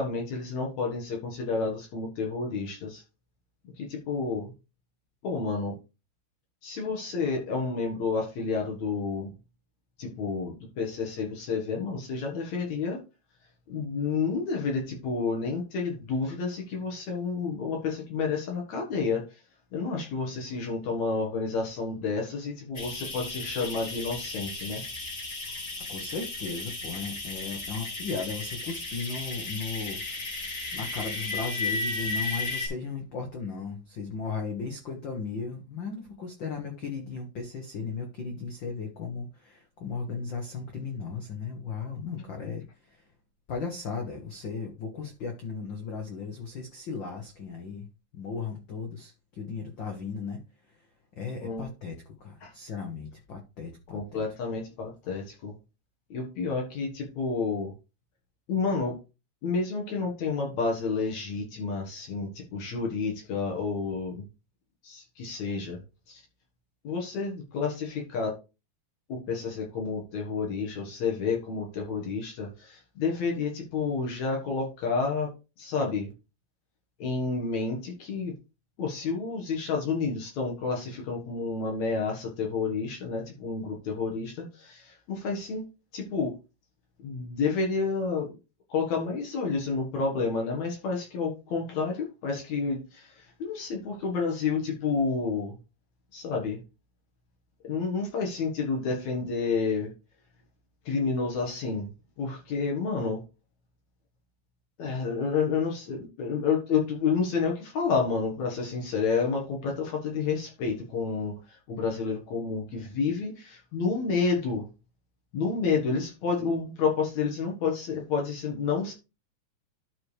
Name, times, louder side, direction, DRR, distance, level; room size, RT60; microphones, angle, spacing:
voice 1, 0.0-3.0 3.8-4.5 5.2-5.7 6.6-9.3 10.0-13.0 13.7-19.4 19.7-24.8 42.5-42.6 51.4-51.6 52.4-52.5 53.9-55.5 56.1-57.7 58.5-59.0 59.4-64.2 64.8-65.8 66.1-66.2 66.8-68.3 69.1-75.3 75.6-76.1 77.0-78.4 78.8-85.6 85.9-86.4 87.0-88.4 88.7-95.6 96.1-96.6 97.6-99.9 100.9-101.9 102.2-103.2 104.8-114.7 115.3-118.9, left 4 dB, 60° left, 0 dB, 2.7 m, -30 dB
sound 1, 22.7-32.7, left 3 dB, 30° left, 1.7 m, -34 dB
voice 2, 25.9-30.5 30.7-43.1 43.5-47.9 48.1-50.4 50.7-50.9 51.2-51.9 52.2-54.2, left 5 dB, 80° left, 3 dB, 1.0 m, -36 dB
12.0 x 4.6 x 3.3 m, 0.29 s
omnidirectional pair, 3.9 m